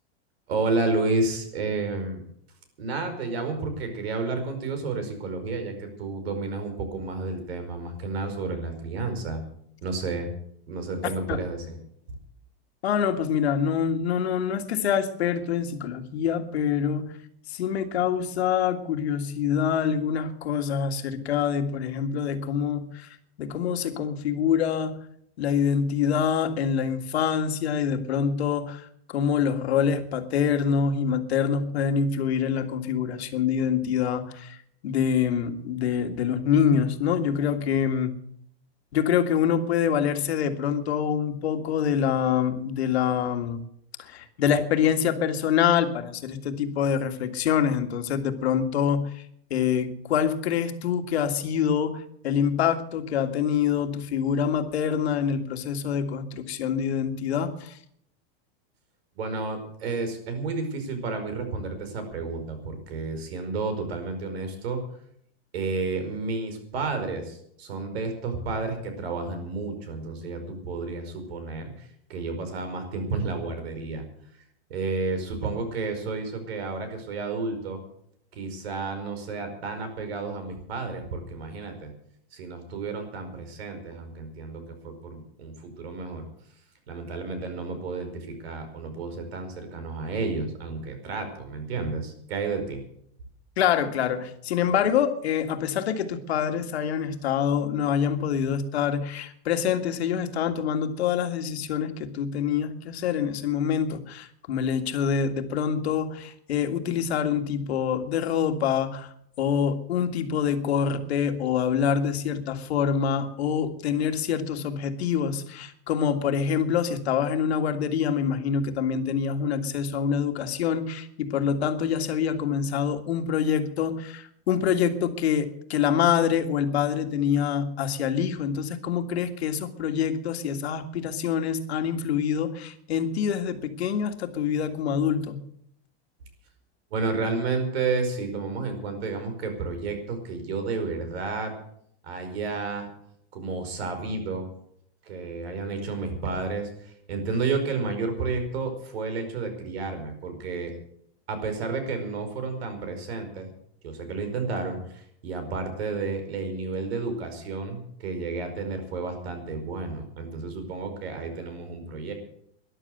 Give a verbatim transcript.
Hola Luis, Em, nada, te llamo porque quería hablar contigo sobre psicología, ya que tú dominas un poco más del tema, más que nada sobre la crianza. No sé, no sé qué me podrías decir. Ah, no, pues mira, no, no, no, no es que sea experto en psicología, pero sí me causa curiosidad algunas cosas acerca de, por ejemplo, de cómo, de cómo se configura la identidad en la infancia y de pronto cómo los roles paternos y maternos pueden influir en la configuración de identidad de, de, de los niños, ¿no? Yo creo que yo creo que uno puede valerse de pronto un poco de la, de la, de la experiencia personal para hacer este tipo de reflexiones. Entonces, de pronto, eh, ¿cuál crees tú que ha sido el impacto que ha tenido tu figura materna en el proceso de construcción de identidad? Bueno, es, es muy difícil para mí responderte esa pregunta, porque siendo totalmente honesto, eh, mis padres son de estos padres que trabajan mucho, entonces ya tú podrías suponer que yo pasaba más tiempo en la guardería. Eh, supongo que eso hizo que ahora que soy adulto, quizá no sea tan apegados a mis padres, porque imagínate, si no estuvieron tan presentes, aunque entiendo que fue por un futuro mejor, lamentablemente no me puedo identificar o no puedo ser tan cercano a ellos, aunque trato, ¿me entiendes? ¿Qué hay de ti? Claro, claro. Sin embargo, eh, a pesar de que tus padres hayan estado, no hayan podido estar presentes, ellos estaban tomando todas las decisiones que tú tenías que hacer en ese momento, como el hecho de de pronto eh, utilizar un tipo de ropa o un tipo de corte o hablar de cierta forma o tener ciertos objetivos, como por ejemplo, si estabas en una guardería, me imagino que también tenías un acceso a una educación y por lo tanto ya se había comenzado un proyecto, un proyecto que, que la madre o el padre tenía hacia el hijo. Entonces, ¿cómo crees que esos proyectos y esas aspiraciones han influido en ti desde pequeño hasta tu vida como adulto? Bueno, realmente si tomamos en cuenta, digamos que proyectos que yo de verdad haya como sabido que hayan hecho mis padres, entiendo yo que el mayor proyecto fue el hecho de criarme, porque a pesar de que no fueron tan presentes, yo sé que lo intentaron, y aparte de el nivel de educación que llegué a tener fue bastante bueno, entonces supongo que ahí tenemos un proyecto.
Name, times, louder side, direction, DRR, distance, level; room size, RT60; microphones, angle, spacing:
voice 1, 0.5-2.2 2.8-9.4 9.8-10.3 10.7-11.8 59.1-64.8 65.5-74.1 74.7-77.8 78.3-81.9 82.3-86.3 86.9-92.8 136.9-141.5 142.0-142.9 143.3-144.5 145.0-150.7 151.3-153.5 153.8-162.1, right 3 dB, 75° right, 7 dB, 5.0 m, -31 dB
voice 2, 12.8-17.1 17.5-25.0 25.4-34.6 34.8-38.1 38.9-43.6 44.0-49.2 49.5-57.8 93.6-109.1 109.4-135.4, left 8 dB, 80° left, 8 dB, 2.0 m, -26 dB
13.5 x 11.0 x 7.9 m, 0.69 s
supercardioid pair, 175°, 31 cm